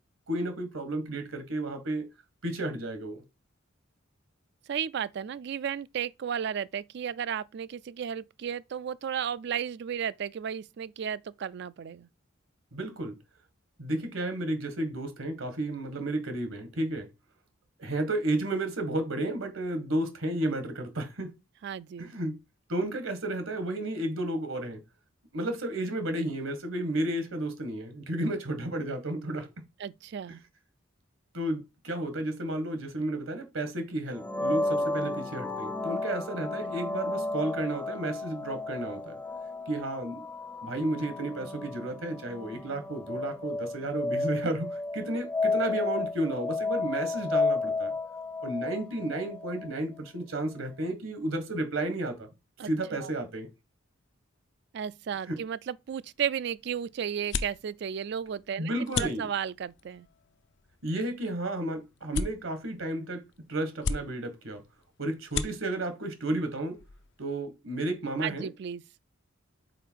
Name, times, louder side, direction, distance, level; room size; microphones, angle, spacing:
voice 1, 0.3-2.1 2.4-3.2 12.7-13.2 13.8-17.1 17.8-21.3 22.0-22.4 22.7-24.8 25.3-29.5 31.3-39.2 39.7-40.2 40.6-47.9 48.4-52.3 52.6-53.5 55.3-55.4 58.6-59.3 60.8-63.2 63.5-64.6 65.0-66.8 67.2-68.5, right 1 dB, 80° right, 1.6 m, -32 dB
voice 2, 4.7-12.1 21.6-22.1 29.8-30.4 36.6-36.7 52.6-52.7 53.0-53.1 54.7-60.1 68.2-68.8, right 8 dB, 55° right, 0.3 m, -34 dB
sound 1, 34.1-49.8, left 3 dB, 5° left, 0.5 m, -32 dB
sound 2, 55.9-67.4, left 5 dB, 55° left, 0.5 m, -39 dB
5.0 x 4.2 x 4.6 m
head